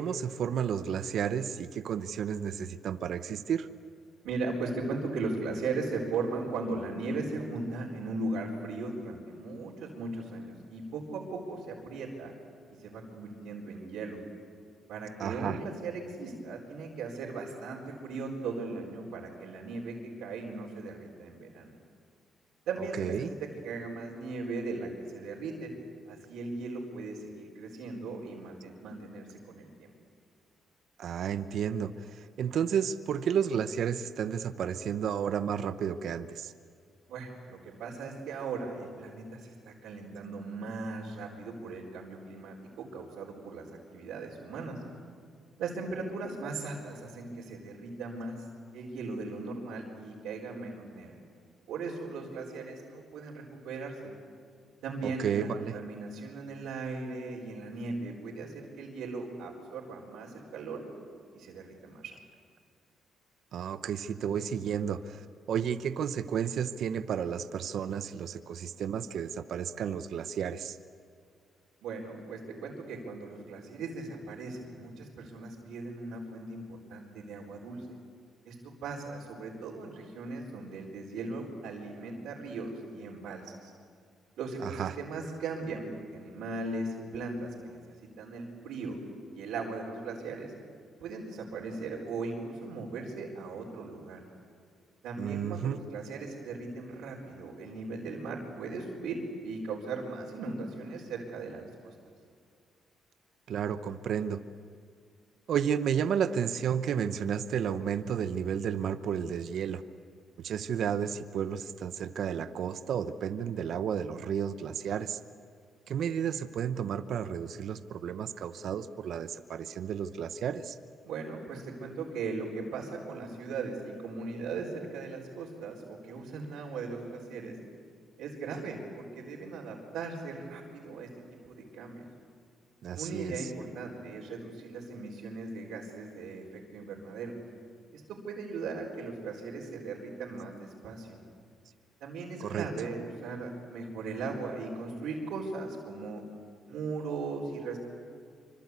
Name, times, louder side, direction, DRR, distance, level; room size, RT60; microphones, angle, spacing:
voice 1, 0.0-3.7 15.2-15.6 22.9-23.3 31.0-36.5 55.0-55.8 63.5-70.8 84.6-85.0 95.2-95.8 103.5-104.4 105.5-109.8 110.4-115.2 115.9-120.8 132.8-133.5 142.4-142.7, right 8 dB, 70° right, 11 dB, 0.9 m, -32 dB
voice 2, 4.2-12.3 12.8-14.2 14.9-21.7 22.7-23.3 23.6-25.7 26.1-29.9 37.1-43.6 43.9-44.8 45.6-48.4 48.7-51.2 51.7-54.1 54.8-60.8 61.3-62.2 71.8-78.0 78.4-78.6 78.8-83.7 84.4-87.8 88.2-89.0 89.3-90.5 91.0-94.2 95.0-101.9 121.0-127.6 128.2-131.1 131.4-132.1 132.9-137.3 137.9-141.2 142.0-146.2 146.7-147.8, right 3 dB, 85° right, -5 dB, 4.4 m, -38 dB
25.5 x 25.0 x 8.3 m, 2.2 s
cardioid pair, 90°, 0 cm